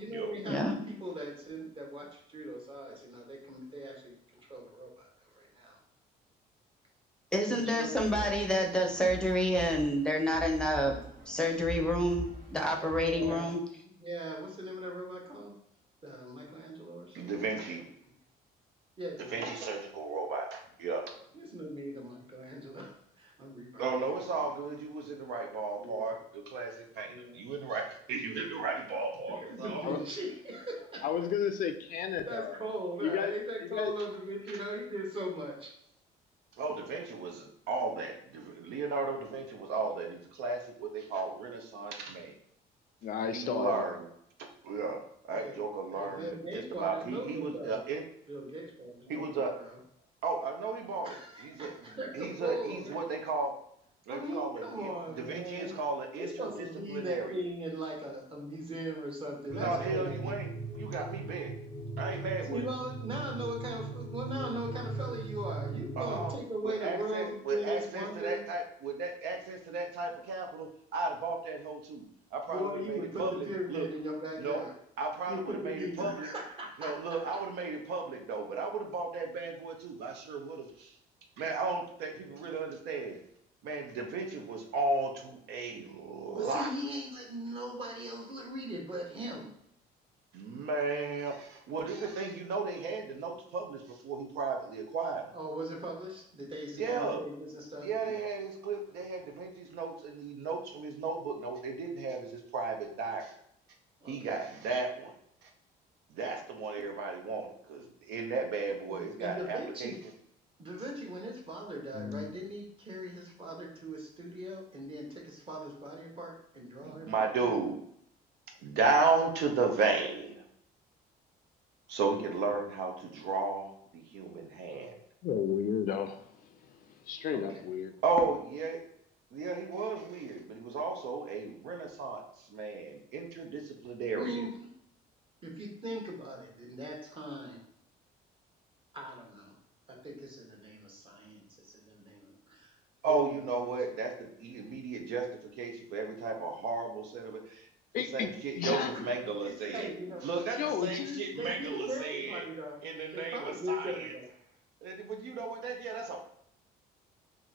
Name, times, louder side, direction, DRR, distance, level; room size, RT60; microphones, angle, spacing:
voice 1, 0.0-5.8 7.5-8.3 12.9-13.5 13.8-15.6 16.0-17.4 18.0-18.1 19.0-19.5 21.3-24.5 25.8-26.2 27.1-27.4 29.3-31.2 32.2-35.8 45.3-45.6 45.9-47.8 48.3-49.8 51.0-53.1 54.1-55.8 56.1-60.3 62.4-68.4 72.5-74.8 75.3-77.4 86.3-89.6 95.3-98.2 104.0-104.4 108.9-110.0 110.6-117.1 117.4-117.5 127.3-127.7 134.1-134.7 135.4-137.6 138.9-139.5 139.9-142.8 143.6-143.8 149.2-150.6 151.4-154.3, right 1 dB, 30° right, 0 dB, 1.0 m, -40 dB
voice 2, 7.3-10.9 11.3-13.6, equal, 5° left, 2 dB, 0.6 m, -29 dB
sound 1, 7.9-13.3, right 2 dB, 60° right, 1.1 m, -43 dB
voice 3, 17.1-17.8 19.3-21.2 23.8-30.1 36.6-42.4 43.3-44.1 44.4-46.3 46.5-48.0 49.1-49.6 50.2-53.5 54.1-57.4 59.5-60.5 60.7-61.5 62.0-62.6 66.0-66.3 66.6-72.0 72.3-73.9 74.4-74.6 75.0-76.3 76.8-81.0 81.4-83.2 83.6-86.7 90.3-95.2 96.8-97.2 97.8-103.4 104.1-105.1 105.4-105.5 106.1-109.9 116.8-117.8 118.6-120.4 121.9-125.0 128.0-128.8 129.3-134.5 143.0-145.3 145.6-147.7 148.1-149.9 150.2-152.4 152.8-154.1 154.8-156.2, right 4 dB, 85° right, 4 dB, 0.7 m, -35 dB
voice 4, 31.0-32.6 33.0-33.3 33.7-33.9 43.0-43.8 111.9-112.3 125.2-126.7 127.1-127.9 147.9-149.1 150.6-151.2, left 8 dB, 55° left, 9 dB, 0.4 m, -33 dB
sound 2, 59.5-66.3, right 3 dB, 15° right, 1.3 m, -39 dB
2.9 x 2.5 x 4.0 m, 0.69 s
cardioid pair, 110°, 17 cm